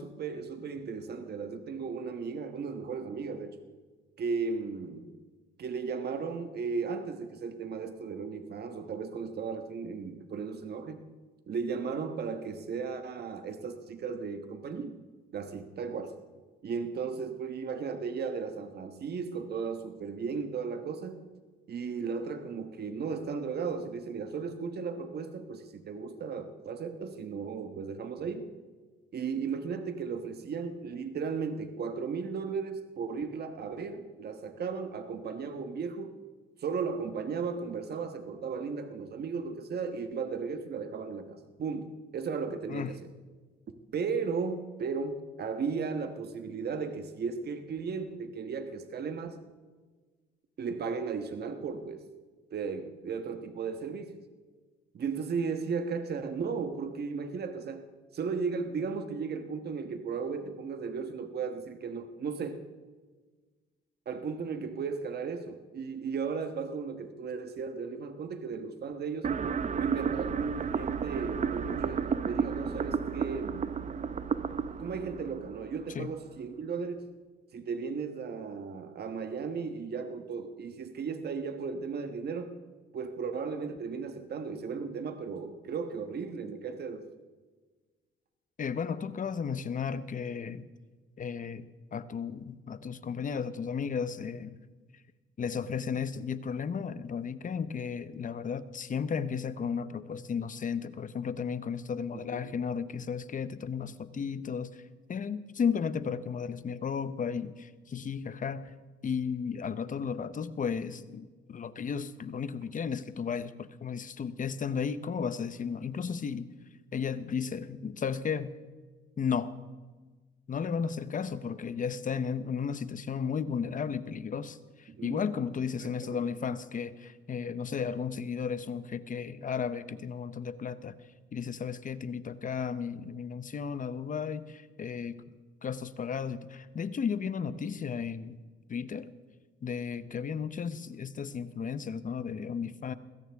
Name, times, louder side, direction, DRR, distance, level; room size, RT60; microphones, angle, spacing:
voice 1, 0.0-3.6 4.2-5.1 5.6-11.0 11.5-15.0 15.3-16.1 16.6-21.2 21.7-28.5 29.1-36.2 36.6-43.0 43.7-49.4 50.6-52.0 52.5-54.1 54.9-57.8 58.1-62.6 64.0-69.3 69.7-73.8 74.7-77.1 77.5-82.6 82.9-87.1 102.1-102.5 124.9-125.2 125.8-126.2, right 5 dB, 55° right, 7 dB, 1.3 m, -35 dB
sound 1, 69.2-76.3, right 6 dB, 35° right, 0.7 m, -32 dB
voice 2, 88.6-90.7 91.2-94.6 95.4-104.8 105.1-108.7 109.0-116.5 116.9-118.5 119.2-119.5 120.5-131.0 131.3-135.2 135.6-138.4 138.7-139.1 139.6-142.9, left 6 dB, 40° left, 14 dB, 0.8 m, -34 dB
21.0 x 16.0 x 3.5 m, 1.4 s
cardioid pair, 90°, 20 cm